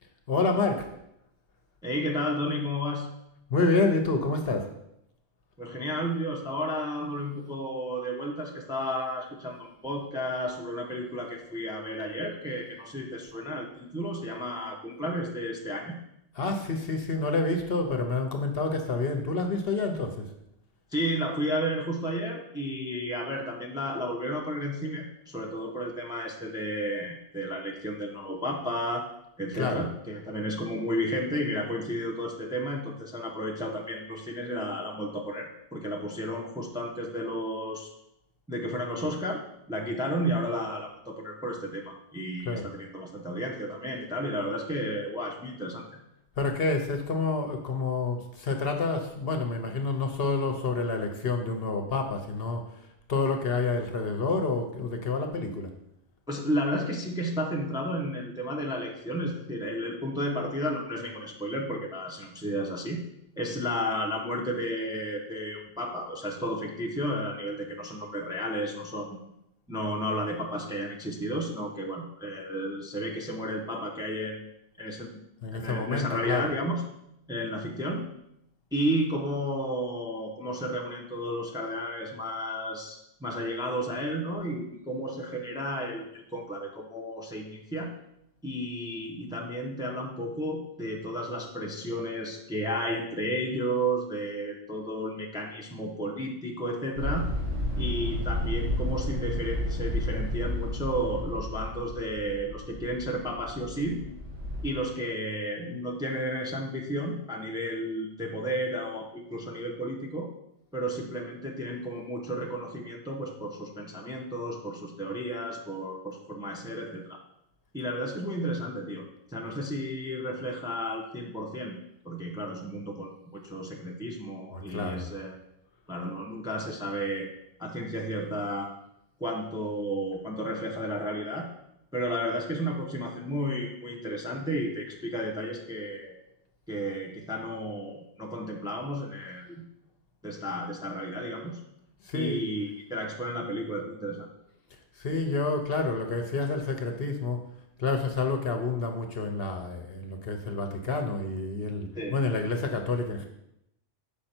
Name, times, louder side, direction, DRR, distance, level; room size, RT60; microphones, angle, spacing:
voice 1, 0.3-0.9 3.5-4.7 16.3-20.3 29.5-29.8 42.4-42.7 46.4-52.8 53.1-55.7 75.4-76.5 124.5-125.1 142.0-142.4 145.0-147.4 147.8-153.3, left 3 dB, 60° left, 5 dB, 0.9 m, -28 dB
voice 2, 1.8-3.1 5.6-16.0 20.9-29.1 29.4-37.9 38.5-39.4 39.7-46.0 56.3-63.0 63.4-69.2 69.7-74.5 74.8-75.2 75.5-76.8 77.3-78.0 78.7-87.9 88.4-97.3 97.8-104.0 104.6-110.3 110.7-117.2 117.7-121.8 122.0-125.4 125.9-127.3 127.6-128.7 129.2-131.5 131.9-136.2 136.7-139.7 140.2-141.6 142.1-144.3 151.9-152.2, equal, 5° right, -1 dB, 0.7 m, -32 dB
sound 1, 97.0-104.6, left 1 dB, 70° right, 2.5 m, -32 dB
6.5 x 5.1 x 4.3 m, 0.79 s
omnidirectional pair, 1.2 m